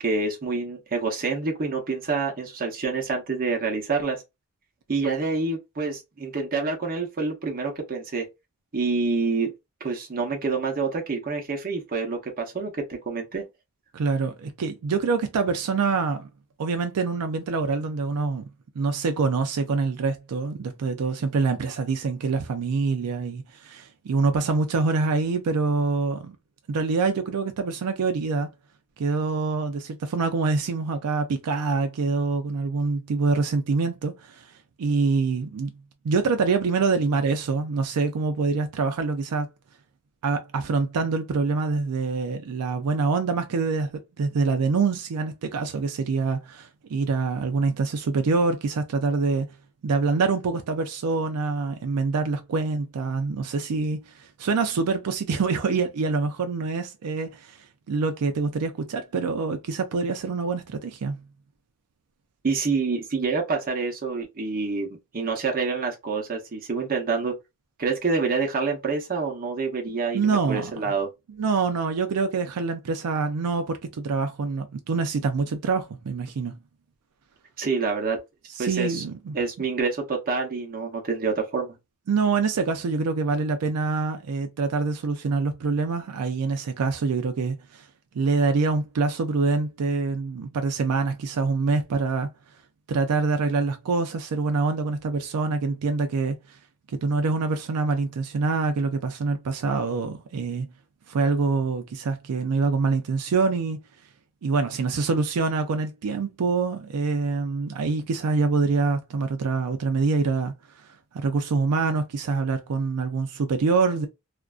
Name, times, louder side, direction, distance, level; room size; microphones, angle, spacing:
voice 1, 0.0-4.2 4.9-8.2 8.7-9.5 9.8-13.4 62.4-67.3 67.8-71.1 77.6-78.2 78.6-79.0 79.3-81.7, right 4 dB, 40° right, 0.7 m, -27 dB
voice 2, 13.9-16.3 16.6-18.5 18.8-26.4 26.7-28.5 29.0-34.5 34.8-35.7 36.0-39.5 40.2-49.5 49.8-57.6 57.9-61.2 70.1-70.8 71.4-76.6 78.6-79.4 82.1-87.8 88.1-92.3 92.9-96.4 96.9-100.7 101.1-103.8 104.4-110.5 111.1-114.1, right 4 dB, 85° right, 0.4 m, -25 dB
2.5 x 2.1 x 2.3 m
head